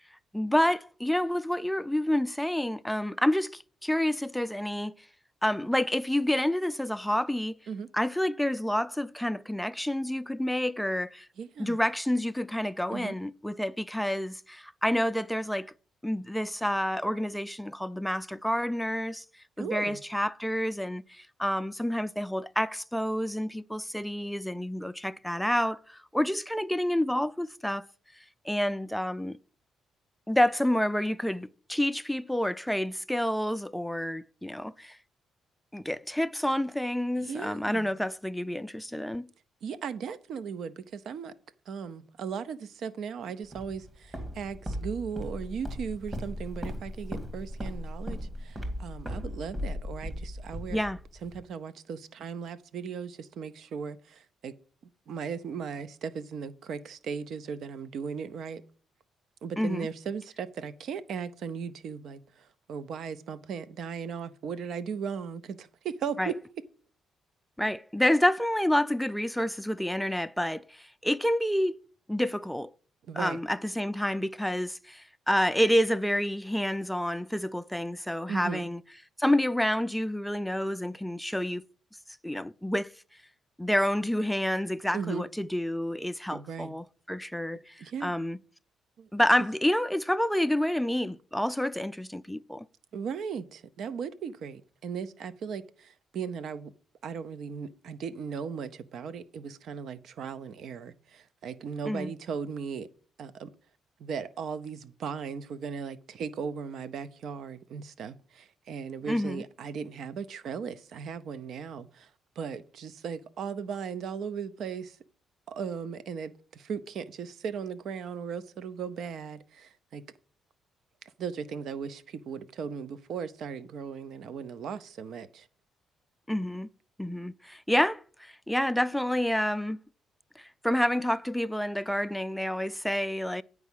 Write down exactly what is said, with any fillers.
But, you know, with what you're you've been saying, um, I'm just c curious if there's any, um like, if you get into this as a hobby, Mhm. I feel like there's lots of kind of connections you could make or Yeah. directions you could kinda go Mhm. in with it because I know that there's, like, mm, this, uh, organization called the Master Gardeners with various Ooh. chapters, and, um, sometimes they hold expos in people's cities, and you can go check that out, or just kinda getting involved with stuff, and, um that's somewhere where you could teach people or trade skills or, you know, get tips on things. Um, I don't know Yeah. if that's something you'd be interested in. Yeah, I definitely would because I'm like, um, a lot of the stuff now I just always ask Google or YouTube or something. But if I could get firsthand knowledge, um, I would love that. Or I just I wear Yeah. sometimes I watch those time lapse videos just to make sure like my my stuff is in the correct stages or that I'm doing it right. But then Mhm. there's some stuff that I can't ask on YouTube, like, or why is my plant dying off? What did I do wrong? Could somebody help Right. me? Right. There's definitely lots of good resources with the internet, but it can be difficult Right. um, at the same time because uh, it is a very hands on physical thing. So Mm-hmm. having somebody around you who really knows and can show you, s- you know, with their own two hands exactly Mm-hmm. what to do is Right. helpful for sure. Yeah. Um, but I'm, It's you know, it's probably a good way to meet all sorts of interesting people. right. That would be great. And this, I feel like being that I, w- I don't really, kn- I didn't know much about it. It was kind of like trial and error. Like nobody Hmm. told me uh, that all these vines were gonna like take over my backyard and stuff. And originally, Hmm. I didn't have a trellis. I have one now, but just like all the vines all over the place. Um, and that the fruit can't just sit on the ground or else it'll go bad. Like those are things I wish people would have told me before it started growing, then I wouldn't have lost so much. Hmm. Hmm. Yeah. Yeah, definitely. Um, From having talked to people into gardening, they always say, like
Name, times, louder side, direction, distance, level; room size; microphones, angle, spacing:
voice 1, 0.3-4.9 5.4-7.6 7.9-11.3 11.6-15.7 16.0-19.2 19.6-27.9 28.4-29.4 30.3-35.0 35.7-39.3 50.7-51.0 59.6-59.9 66.2-66.3 67.6-71.8 72.1-72.7 73.2-78.8 79.2-81.6 82.2-82.9 83.6-88.4 89.1-92.7 101.8-102.1 109.1-109.4 126.3-126.7 127.0-129.8 130.4-133.4, left 1 dB, ahead, 0.4 m, -29 dB
voice 2, 11.4-11.8 12.9-13.2 19.6-20.0 37.2-37.9 39.6-41.3 41.7-50.8 51.2-54.5 55.1-58.6 59.4-66.3 73.1-73.4 78.3-78.7 84.9-85.3 86.3-86.7 87.8-88.1 89.0-89.1 92.9-96.7 97.0-102.9 103.2-103.5 104.0-112.1 112.4-115.0 115.5-120.0 121.2-125.5, right 6 dB, 70° right, 0.7 m, -37 dB
Walk footsteps, 43.5-51.4, equal, 20° right, 2.1 m, -37 dB
9.2 x 4.8 x 7.3 m
cardioid pair, 90°, 0 cm